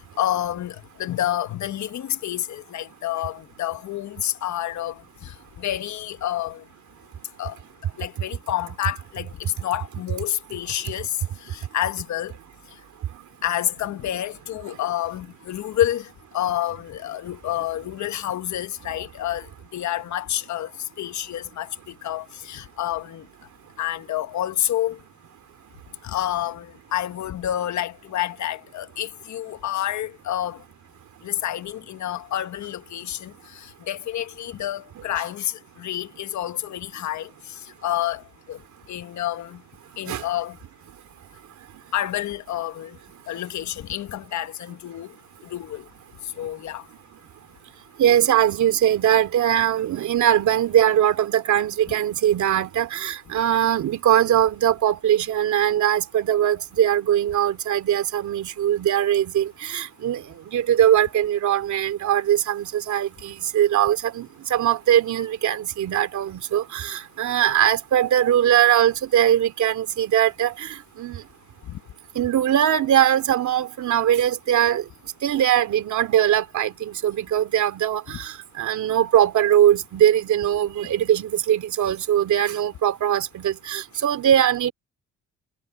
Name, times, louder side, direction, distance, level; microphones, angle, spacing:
voice 1, 0.2-6.6 7.4-7.6 8.0-11.1 11.5-12.3 13.4-16.1 16.3-20.7 21.0-23.2 23.8-25.0 26.0-30.6 31.2-37.3 37.8-38.2 38.5-38.6 38.9-39.6 40.0-40.6 41.9-43.0 43.3-45.1 45.4-45.8 46.4-46.8 71.7-71.8, left 12 dB, 70° left, 1.3 m, -28 dB
voice 2, 48.0-71.2 72.1-74.8 75.2-84.7, right 10 dB, 70° right, 2.9 m, -21 dB
cardioid pair, 90°, 30 cm